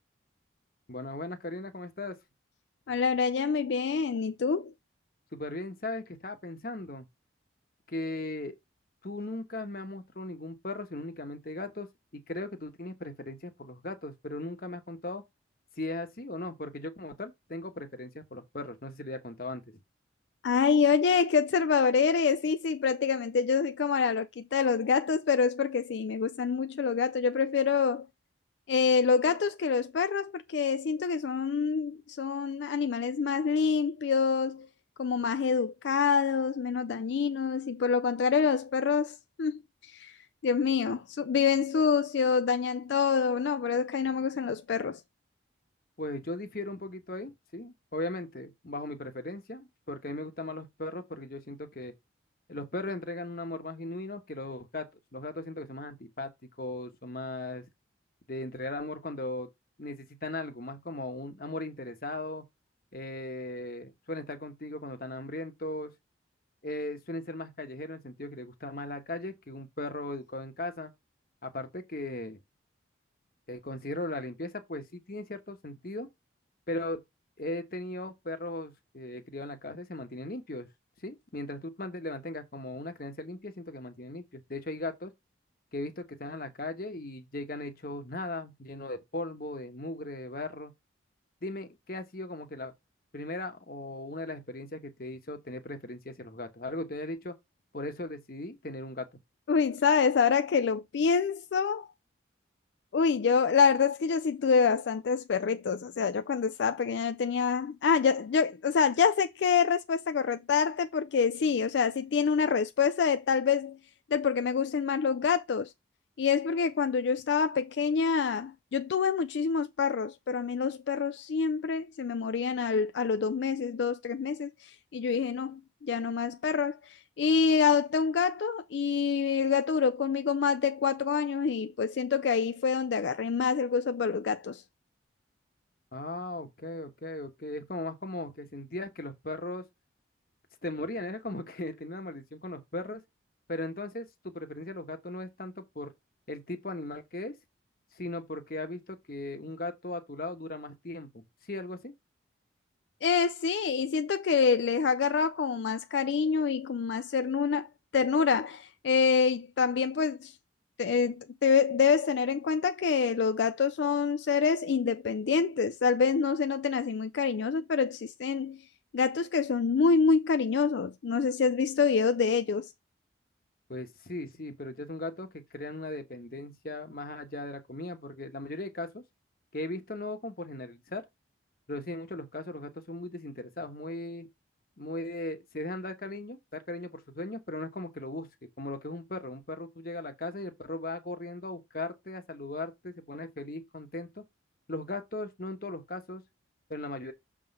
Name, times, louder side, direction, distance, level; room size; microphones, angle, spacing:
voice 1, 0.9-2.2 5.3-7.1 7.9-8.6 9.0-11.9 12.1-15.2 15.8-19.8 46.0-51.9 52.5-56.3 56.6-57.7 58.3-59.5 59.8-62.4 62.9-65.9 66.6-70.9 71.4-72.4 73.5-76.1 76.7-77.0 77.4-80.7 81.0-85.1 85.7-90.7 91.4-92.7 93.1-97.3 97.7-99.1 135.9-139.6 140.6-143.0 143.5-145.9 146.3-147.3 147.9-151.9 173.7-179.0 179.5-181.0 181.7-184.3 184.8-188.3 188.6-194.2 194.7-196.2 196.7-197.1, left 2 dB, 50° left, 1.1 m, -38 dB
voice 2, 2.9-4.7 20.4-28.1 28.7-34.7 35.0-45.0 99.5-101.9 102.9-113.8 114.1-115.7 116.2-134.6 153.0-157.7 157.9-160.4 160.8-168.6 168.9-172.7, left 6 dB, 70° left, 0.4 m, -26 dB
6.8 x 3.7 x 5.4 m
head